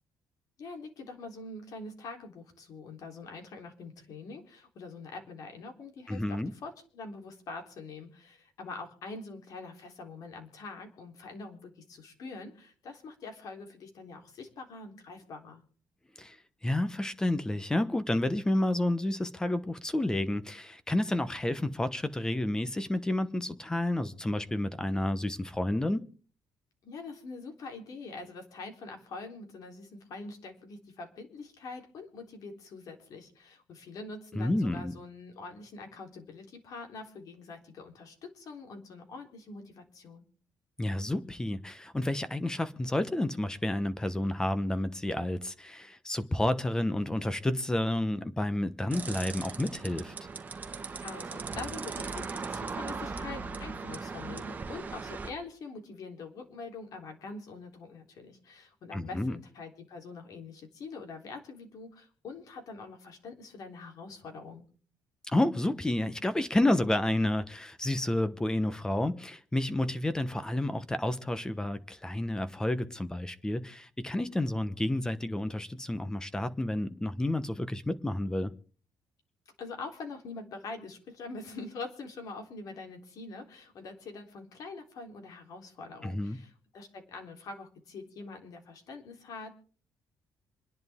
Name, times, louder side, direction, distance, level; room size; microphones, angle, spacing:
voice 1, 0.6-15.6 26.8-40.2 51.0-64.6 79.6-89.5, left 3 dB, 55° left, 3.6 m, -44 dB
voice 2, 6.1-6.5 16.2-16.4 16.6-26.0 34.3-35.0 40.8-50.1 58.9-59.4 65.3-78.5 86.0-86.4, left 1 dB, 10° left, 1.0 m, -30 dB
sound 1, 48.9-55.3, right 4 dB, 25° right, 1.6 m, -38 dB
27.5 x 10.5 x 3.7 m
cardioid pair, 150°, 7 cm